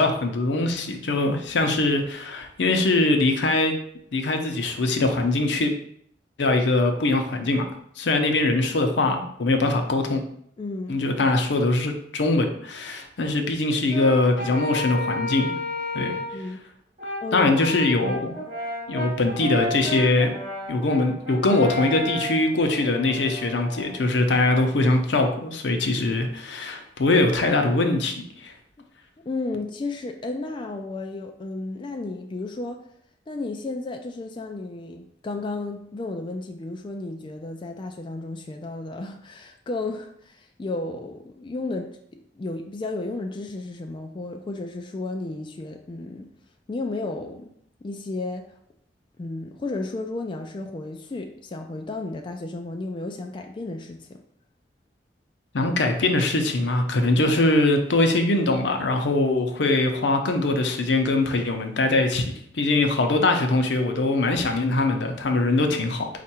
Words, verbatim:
到很多东西，就像是因为是离开离开自己熟悉的环境去到一个不一样的环境嘛，虽然那边人说的话我没有办法沟通，嗯，就大家说的都是中文，但是毕竟是一个比较陌生的环境，对，嗯，当然就是有有本地的这些有跟我们有跟我同一个地区过去的那些学长姐，就是大家都互相照顾，所以其实不会有太大的问题。嗯，其实，哎，那我有，嗯，那你比如说，那你现在就是像你刚刚问我的问题，比如说你觉得在大学当中学到的更有用的、有比较有用的知识是什么？或或者是说你学，嗯，你有没有一些，嗯，或者说如果你要是回去想回到你的大学生活，你有没有想改变的事情？想改变的事情嘛，可能就是多一些运动吧，然后会花更多的时间跟朋友们待在一起。毕竟好多大学同学我都蛮想念他们的，他们人都挺好的。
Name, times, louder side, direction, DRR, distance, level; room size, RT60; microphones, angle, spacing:
voice 1, 0.0-3.7 4.1-5.7 6.4-7.6 8.0-10.2 10.9-15.5 15.9-16.2 17.3-18.4 18.9-20.3 20.7-28.5 55.5-62.2 62.5-66.1, left 2 dB, 80° left, 4 dB, 0.6 m, -22 dB
voice 2, 10.6-11.0 16.3-16.6 17.2-17.5 29.3-32.8 33.3-41.9 42.4-46.3 46.7-47.5 47.8-48.5 49.2-54.2, left 2 dB, 25° left, 3 dB, 0.3 m, -33 dB
Brass instrument, 13.9-16.4 17.0-24.0, left 1 dB, 35° right, 1.6 m, -32 dB
4.5 x 2.5 x 4.2 m, 0.68 s
head